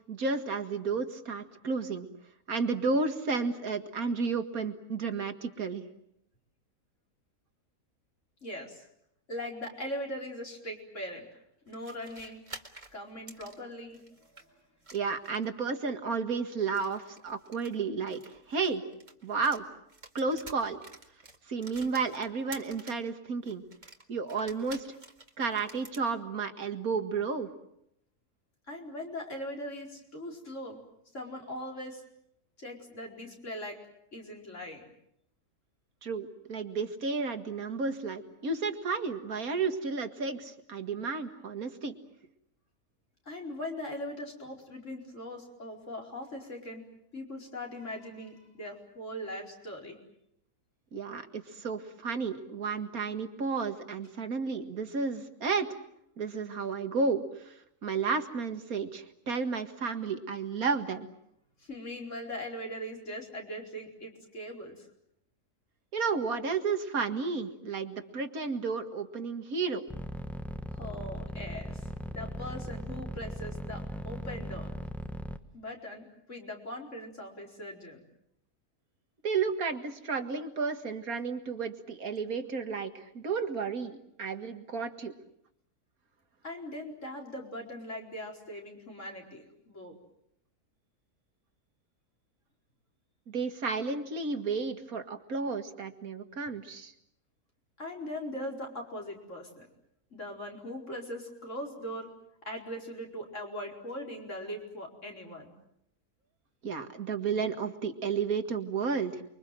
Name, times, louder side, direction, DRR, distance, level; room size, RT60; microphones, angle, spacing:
voice 1, 0.1-2.1 2.5-5.8 14.9-18.2 18.5-18.8 19.2-19.6 20.1-20.8 21.5-23.6 24.1-25.0 25.4-27.5 36.0-41.9 50.9-55.7 56.2-57.5 57.8-61.1 65.9-69.9 79.2-85.1 93.3-96.9 106.6-109.2, right 4 dB, 65° right, 7 dB, 2.3 m, -32 dB
voice 2, 8.4-8.9 9.3-12.5 12.9-14.6 28.7-30.8 31.1-32.0 32.6-33.8 34.1-34.9 43.2-46.9 47.1-50.0 61.6-64.9 70.7-74.7 75.5-78.0 86.4-89.9 97.8-99.7 100.1-102.1 102.5-105.5, left 1 dB, 50° left, 0 dB, 5.0 m, -40 dB
sound 1, 11.7-14.4 14.8-15.5 16.6-19.6 19.9-23.1 23.4-26.0, right 2 dB, 30° right, 2.2 m, -50 dB
sound 2, 69.9-75.4, equal, ahead, 1.0 m, -38 dB
29.0 x 23.5 x 7.7 m, 0.77 s
omnidirectional pair, 1.6 m